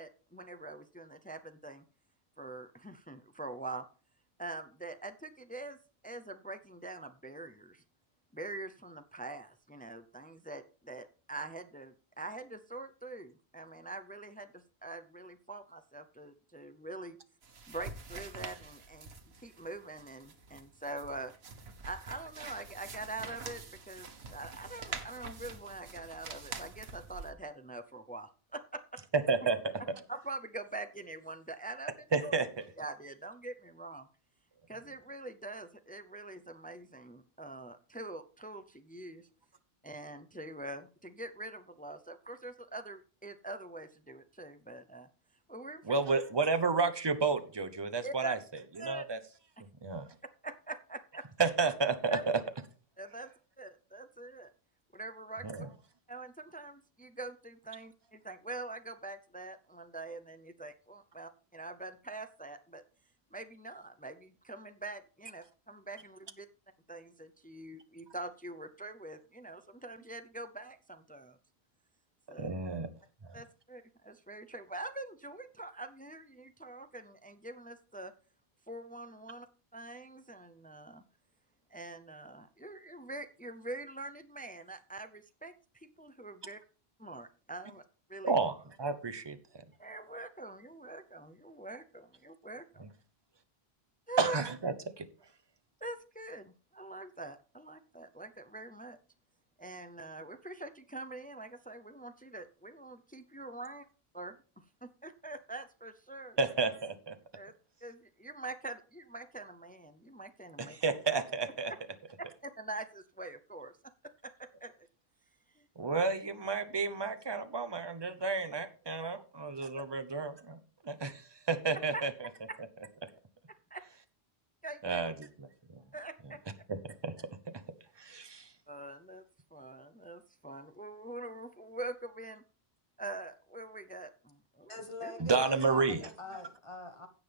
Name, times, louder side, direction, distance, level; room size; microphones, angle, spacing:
voice 1, 0.0-1.8 2.4-3.8 4.4-5.8 6.0-7.8 8.3-17.2 17.7-19.1 19.4-21.3 21.8-29.0 30.1-31.9 32.2-32.3 32.8-34.1 34.7-39.3 39.8-45.1 45.5-46.0 48.0-48.4 48.8-49.0 50.4-51.3 52.1-52.2 53.0-53.3 53.6-54.5 54.9-55.7 56.1-62.8 63.3-66.5 66.9-71.4 72.3-72.5 73.3-78.1 78.7-79.5 79.7-81.0 81.7-86.6 87.0-87.8 88.1-88.3 89.8-92.9 94.1-94.4 95.8-99.0 99.6-103.9 104.1-104.4 104.8-106.4 107.3-107.5 107.8-110.8 112.4-113.7 114.2-114.9 115.5-115.6 119.0-119.1 121.9-122.0 123.7-123.8 124.6-125.0 125.9-126.4 128.7-129.2 129.5-132.4 133.0-134.7 135.0-135.2, right 2 dB, 10° left, 0.4 m, -44 dB
sound 1, 17.4-27.3, right 4 dB, 80° right, 1.4 m, -46 dB
voice 2, 29.1-29.6 32.1-32.5 45.8-48.4 48.8-49.2 49.8-50.1 51.4-52.4 55.4-55.7 72.4-72.9 73.3-73.4 88.2-89.4 92.8-92.9 94.2-95.0 106.4-107.2 110.6-111.7 115.8-120.6 120.8-122.3 124.8-125.5 125.7-125.8 126.7-127.1 128.0-128.5 135.2-136.0, right 4 dB, 25° right, 0.8 m, -31 dB
voice 3, 134.7-137.1, left 2 dB, 30° left, 1.5 m, -44 dB
16.0 x 5.8 x 3.4 m
omnidirectional pair, 1.1 m